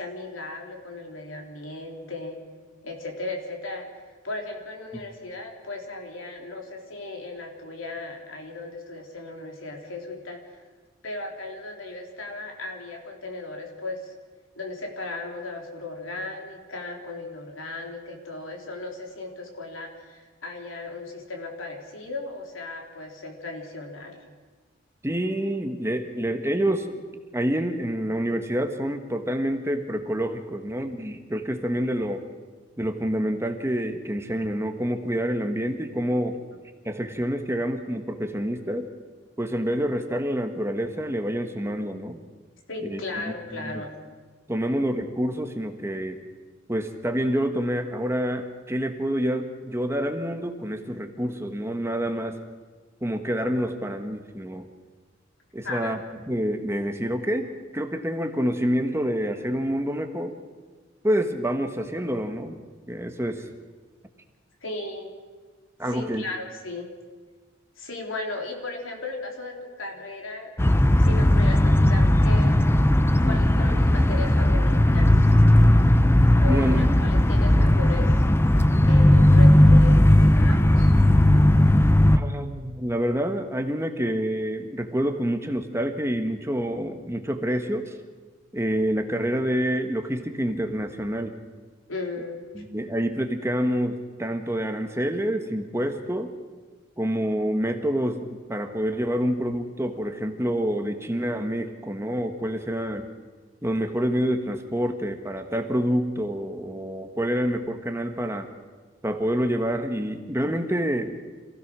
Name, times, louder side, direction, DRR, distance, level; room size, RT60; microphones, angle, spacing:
voice 1, 0.0-2.4 2.8-3.9 4.2-10.6 11.0-14.2 14.6-24.2 42.7-43.9 55.6-56.0 64.6-65.1 65.8-66.9 67.8-70.5 71.0-75.3 76.4-78.1 78.9-80.9 91.9-92.4, left 2 dB, 85° left, 2 dB, 3.5 m, -36 dB
voice 2, 25.0-26.9 27.3-32.2 32.8-36.4 36.8-38.9 39.4-42.2 42.8-43.0 43.6-43.8 44.5-46.2 46.7-52.4 53.0-54.7 55.5-56.0 56.3-60.3 61.0-62.6 62.9-63.4 65.8-66.2 76.5-77.0 82.1-87.9 88.5-91.3 92.5-96.3 97.0-103.1 103.6-108.5 109.0-111.1, equal, 15° right, 6 dB, 1.3 m, -27 dB
sound 1, 70.6-82.2, left 1 dB, 10° left, 0.6 m, -17 dB
26.0 x 16.0 x 6.2 m, 1.4 s
head